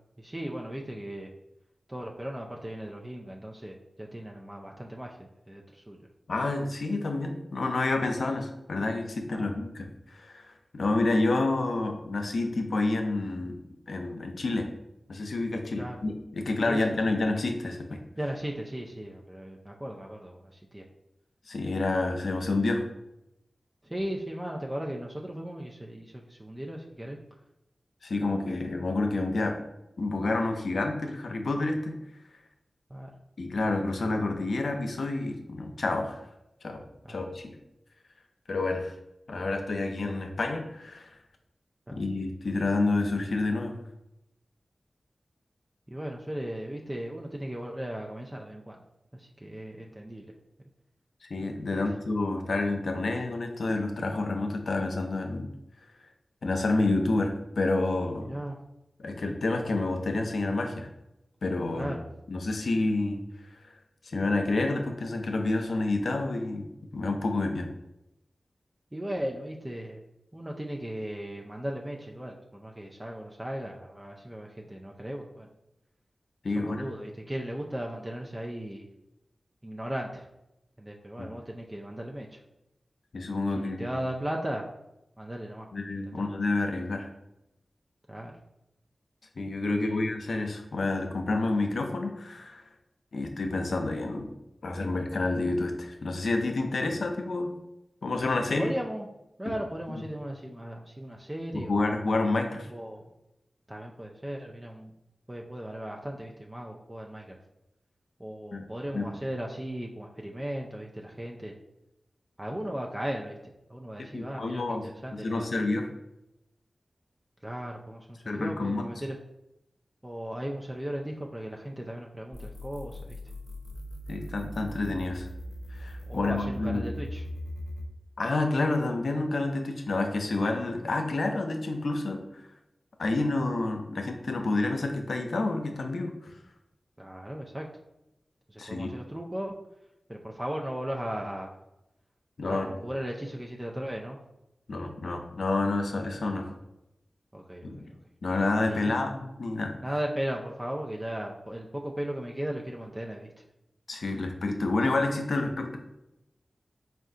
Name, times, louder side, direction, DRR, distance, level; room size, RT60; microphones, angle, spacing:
voice 1, 0.2-1.3 1.9-5.2 5.5-6.1 9.3-9.5 15.8-16.0 16.6-16.8 17.1-17.2 18.2-20.8 23.8-27.2 32.9-33.1 37.0-37.2 41.9-42.0 45.9-48.8 49.1-50.3 51.7-52.0 58.3-58.6 61.7-62.0 68.9-70.0 70.3-75.5 76.6-78.9 79.6-80.2 80.8-82.4 83.5-84.7 85.2-85.7 86.1-86.2 88.1-88.3 89.7-90.0 98.5-99.1 99.4-102.0 102.7-103.1 103.7-104.9 105.3-107.4 108.2-111.5 112.4-113.4 113.7-115.5 117.4-119.2 120.0-123.2 126.1-127.2 137.0-137.7 138.5-139.5 140.1-141.5 142.5-144.2 146.4-146.5 147.3-148.0 148.7-148.9 149.8-153.3, right 1 dB, 20° right, 0 dB, 0.5 m, -37 dB
voice 2, 6.3-10.5 10.7-13.6 13.9-14.7 15.1-18.0 21.5-22.8 28.0-29.6 30.0-32.0 33.4-36.2 36.6-36.8 37.1-37.6 38.5-38.9 39.3-41.1 41.9-43.8 51.2-55.5 56.4-58.3 59.0-60.9 61.4-61.9 62.3-63.2 64.0-66.7 66.9-67.7 76.4-76.8 81.2-81.3 83.1-83.9 85.7-87.1 89.4-92.6 93.1-94.3 94.6-97.5 98.0-98.7 101.5-102.7 108.5-108.7 108.9-109.1 114.1-115.9 118.3-118.9 124.1-125.3 125.7-126.9 128.2-132.2 133.0-136.3 138.6-138.9 142.4-142.7 144.7-146.5 147.6-147.7 148.2-149.7 153.9-155.8, left 2 dB, 80° left, 4 dB, 0.5 m, -29 dB
sound 1, 122.3-127.9, equal, 20° left, 0.9 m, -39 dB
4.3 x 2.4 x 3.7 m, 0.89 s
cardioid pair, 40°, 0 cm